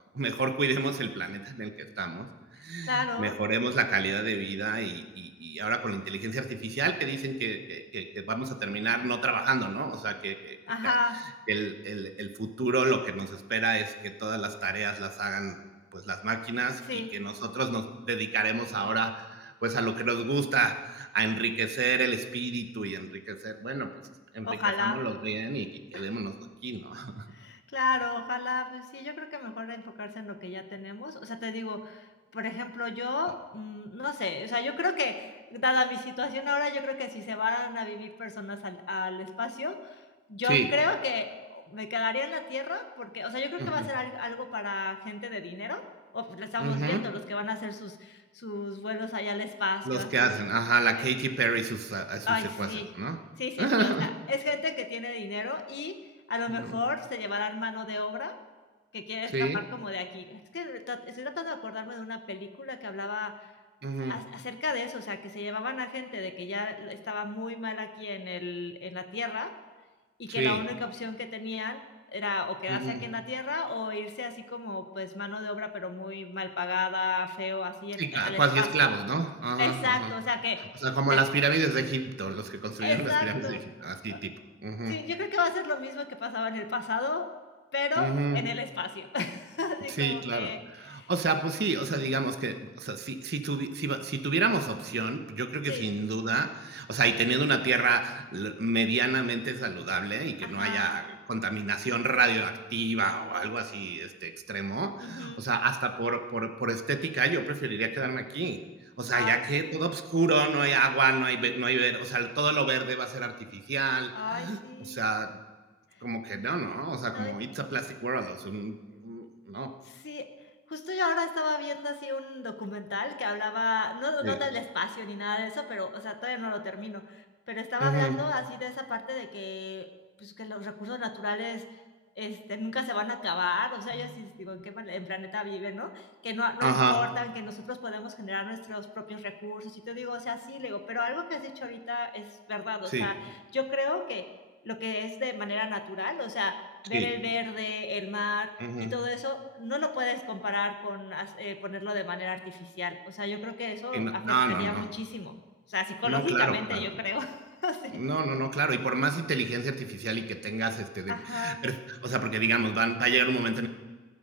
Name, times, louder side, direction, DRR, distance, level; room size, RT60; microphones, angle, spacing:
voice 1, 0.1-1.7 2.0-2.3 2.6-10.6 10.8-11.0 11.5-15.6 15.9-23.9 24.3-24.5 24.8-26.3 26.6-27.2 40.5-40.7 43.6-43.9 46.6-47.0 49.9-52.3 52.6-52.7 52.9-53.2 53.6-54.1 56.5-56.8 59.3-59.6 63.8-64.2 70.4-70.6 72.7-73.0 78.0-80.1 80.8-84.3 84.6-85.0 88.0-88.4 90.0-90.5 90.8-108.6 109.0-114.6 114.9-115.3 116.0-118.8 119.0-119.7 124.2-124.4 127.8-128.2 136.6-137.0 142.9-143.1 146.9-147.1 148.6-148.9 153.9-154.8 156.0-156.8 157.9-163.7, right 4 dB, 60° right, 9 dB, 0.9 m, -29 dB
voice 2, 2.8-3.3 10.7-11.2 16.9-17.1 24.4-25.0 25.9-26.0 27.3-39.9 40.3-45.8 46.1-50.4 52.3-52.9 53.4-55.9 56.3-58.4 58.9-63.3 64.1-69.5 70.2-71.8 72.1-78.7 79.6-80.6 81.1-81.2 82.8-83.6 84.1-84.2 84.9-87.3 87.7-90.6 90.9-91.1 95.7-95.9 100.4-100.9 105.0-105.4 109.1-109.4 114.1-115.0 117.1-117.3 119.9-120.2 120.7-129.9 130.2-131.6 132.2-144.2 144.6-146.5 146.9-148.5 148.8-154.2 154.5-155.4 155.7-158.0 161.1-161.6, left 3 dB, 70° left, 9 dB, 1.0 m, -32 dB
18.0 x 7.6 x 5.2 m, 1.2 s
head